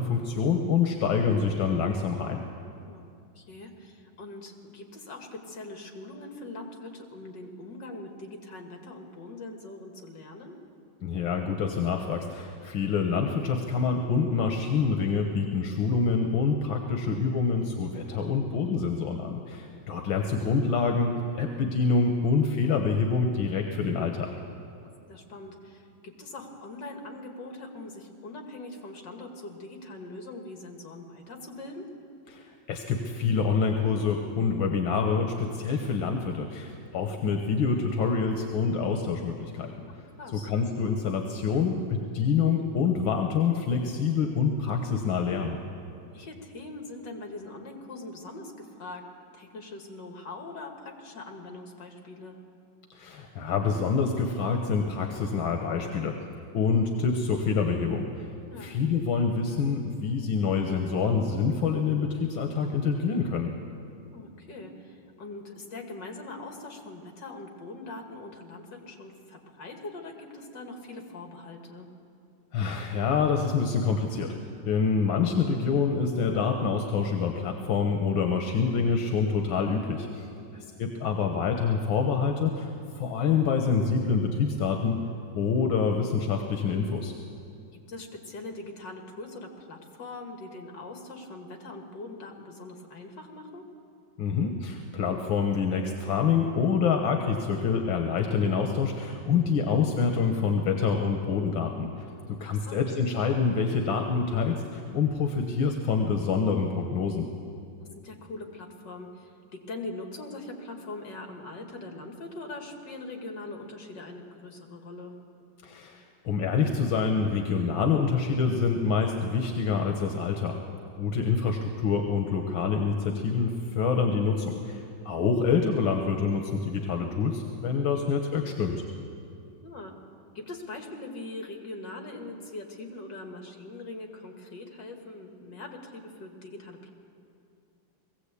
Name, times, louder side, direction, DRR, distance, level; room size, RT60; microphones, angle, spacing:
voice 1, 0.0-2.4 11.0-24.3 32.3-39.7 40.3-45.6 52.9-56.3 56.5-58.3 58.6-63.5 72.5-74.4 74.7-80.3 80.5-82.7 83.0-85.0 85.4-87.1 94.2-107.3 115.6-120.6 121.0-128.8, left 5 dB, 85° left, 4 dB, 1.9 m, -26 dB
voice 2, 2.8-10.6 22.2-22.3 25.1-31.9 39.9-40.5 46.1-49.0 49.3-52.4 58.5-58.8 64.1-71.9 80.4-80.6 87.9-93.6 102.2-102.9 108.0-109.3 109.7-115.2 127.8-128.1 129.6-129.9 130.3-136.9, left 2 dB, 65° left, 3 dB, 2.7 m, -42 dB
20.0 x 16.0 x 8.3 m, 2.6 s
omnidirectional pair, 2.1 m